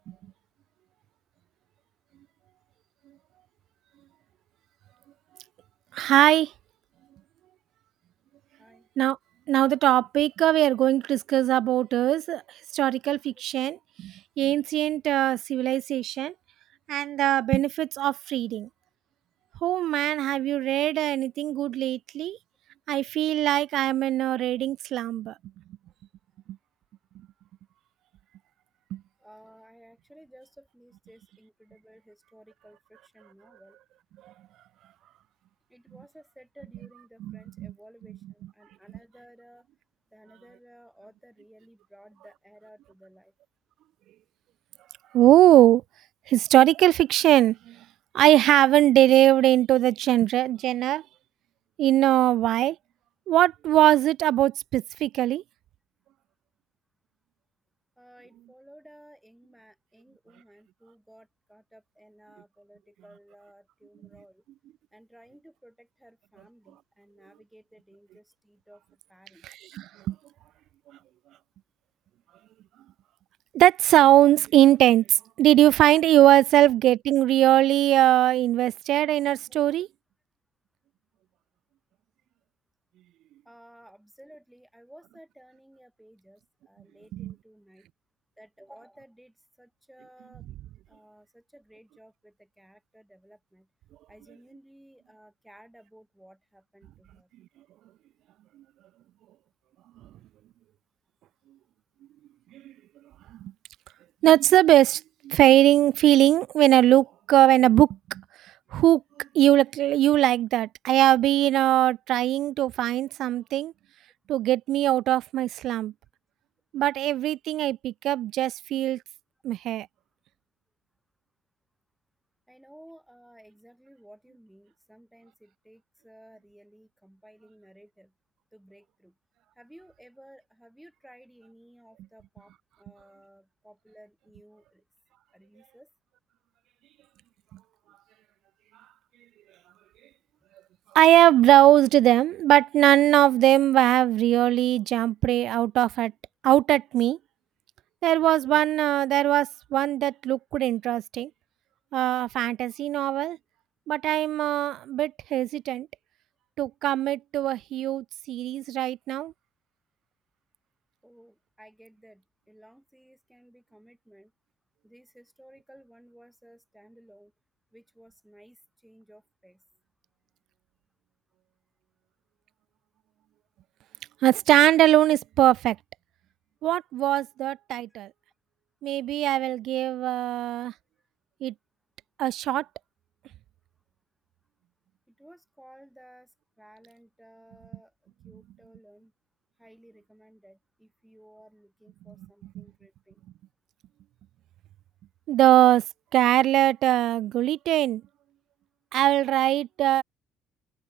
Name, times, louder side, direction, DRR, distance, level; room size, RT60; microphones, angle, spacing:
voice 1, 5.9-6.5 9.0-9.2 9.5-12.4 12.7-16.3 16.9-18.7 19.6-22.4 22.9-25.3 28.9-29.0 37.3-37.7 45.1-45.8 46.3-47.8 48.1-51.0 51.8-52.8 53.3-55.4 69.7-70.2 73.5-79.9 87.1-87.3 103.4-103.5 104.2-108.2 108.7-113.7 114.3-115.9 116.7-119.0 119.4-119.9 140.9-146.1 146.4-147.2 148.0-151.3 151.9-153.4 153.9-155.9 156.6-159.3 174.2-175.8 176.6-178.1 178.8-180.7 181.4-181.5 182.2-182.6 195.3-195.8 196.1-198.0 198.9-200.0, right 13 dB, 60° right, 0.5 m, -21 dB
voice 2, 29.2-33.8 35.7-39.7 40.1-43.3 58.0-64.4 64.9-68.8 69.1-69.5 79.5-79.9 83.4-86.4 86.7-87.9 88.4-90.5 90.9-93.7 94.1-97.3 122.5-128.1 128.5-129.1 129.6-132.5 132.8-134.8 135.3-135.9 161.0-164.3 164.8-167.3 167.7-169.6 177.9-178.0 185.2-189.1 189.6-193.2, right 1 dB, 5° right, 4.2 m, -55 dB
open air
figure-of-eight pair, 50°, 0 cm